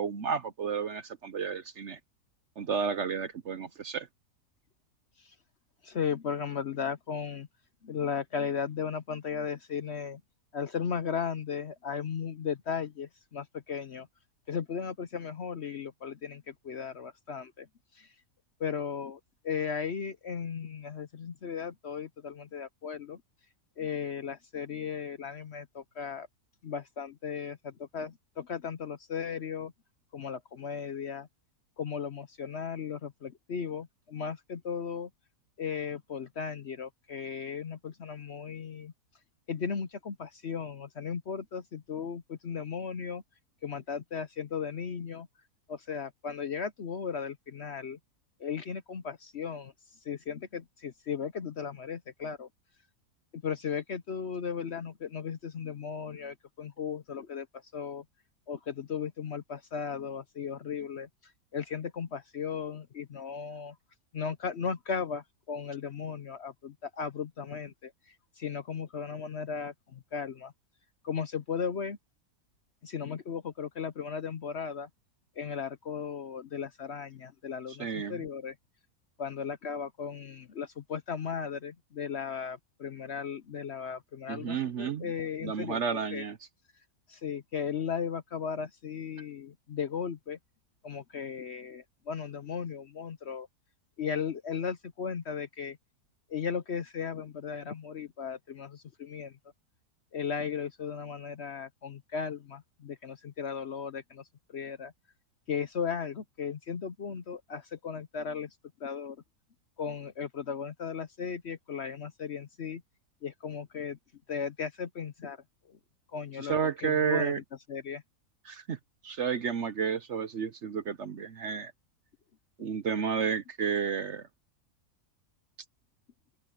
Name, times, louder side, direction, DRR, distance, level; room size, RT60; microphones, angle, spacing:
voice 1, 0.0-2.0 2.6-4.1 77.8-78.2 84.3-85.1 85.4-86.4 116.5-117.4 118.5-118.8 119.0-121.7 122.6-124.2, right 6 dB, 55° right, 1.0 m, -31 dB
voice 2, 5.8-7.5 7.8-10.2 10.5-14.1 14.5-17.7 17.9-18.1 18.6-23.2 23.8-26.3 26.6-29.7 30.1-31.3 31.8-35.1 35.6-38.9 39.5-43.2 43.6-45.3 45.7-48.0 48.4-49.7 50.0-52.5 53.3-58.0 58.5-63.8 64.1-70.5 71.0-72.0 72.8-74.9 75.4-78.5 79.2-86.2 87.1-90.4 90.8-93.5 94.0-95.8 96.3-99.4 100.1-104.9 105.5-108.5 108.8-109.2 109.8-112.8 113.2-114.0 114.3-115.4 115.7-115.8 116.1-116.5 116.8-117.3 117.7-118.0, left 6 dB, 50° left, 0.9 m, -36 dB
open air
omnidirectional pair, 1.7 m